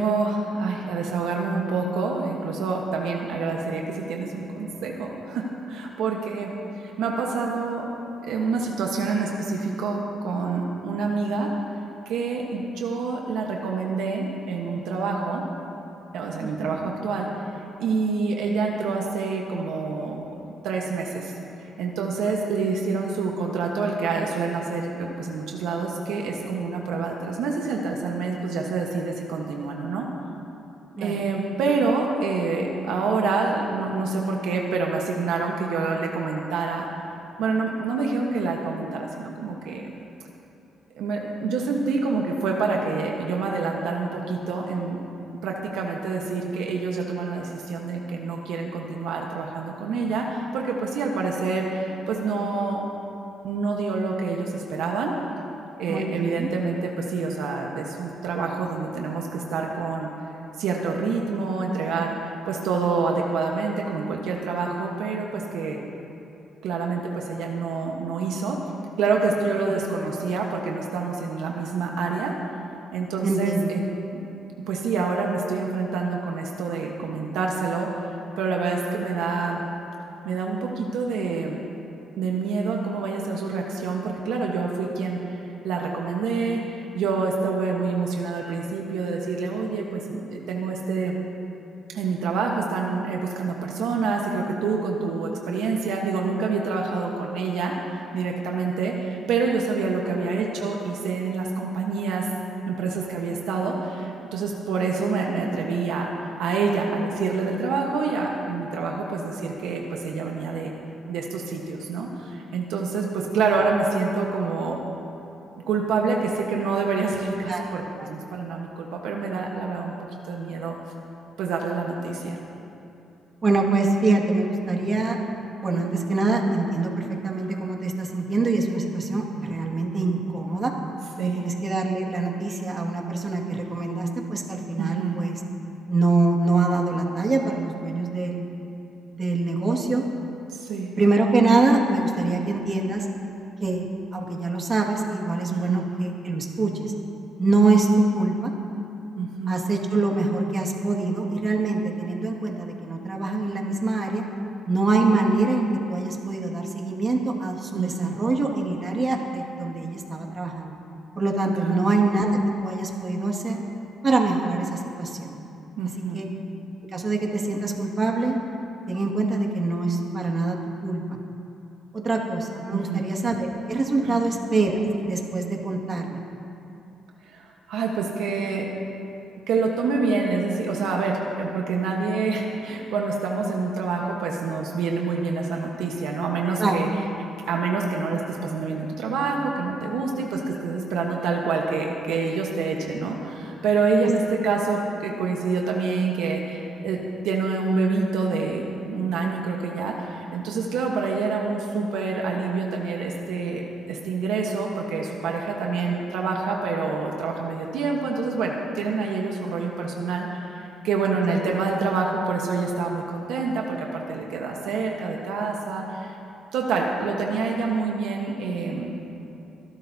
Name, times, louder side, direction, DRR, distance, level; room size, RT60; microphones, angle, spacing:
voice 1, 0.0-7.8 8.2-11.5 12.0-15.4 16.1-17.3 17.8-20.2 20.6-21.3 21.8-30.1 31.0-36.9 37.4-39.9 40.9-45.0 45.4-52.8 53.4-55.1 55.8-60.1 60.6-65.8 66.6-68.6 69.0-72.3 72.9-73.8 74.1-74.2 74.7-78.1 78.4-79.6 80.2-81.6 82.2-85.2 85.6-91.2 91.9-102.3 102.7-110.7 111.1-114.8 115.7-120.8 121.4-122.4 125.7-126.0 131.2-131.4 134.8-135.1 140.5-140.9 145.5-145.9 149.2-149.6 157.7-158.2 161.6-161.8 165.8-166.2 172.7-173.0 174.0-174.2 177.3-178.7 179.5-186.9 187.5-203.6 203.9-216.1 216.5-218.9, right 4 dB, 85° right, 0 dB, 1.3 m, -27 dB
voice 2, 16.4-16.9 31.0-31.2 55.9-56.5 73.2-73.7 117.5-117.6 118.0-118.1 123.4-125.2 125.6-130.7 131.2-135.4 135.9-138.4 139.1-140.1 141.0-143.1 143.6-143.9 144.1-146.9 147.4-148.5 149.5-154.2 154.7-160.8 161.2-162.3 162.6-163.6 164.0-165.4 166.1-166.3 166.9-168.4 168.9-171.0 171.9-176.2 186.6-186.8 190.5-190.6 211.0-211.5, right 3 dB, 35° right, 0 dB, 2.0 m, -24 dB
24.5 x 12.5 x 2.8 m, 2.8 s
cardioid pair, 90°, 0 cm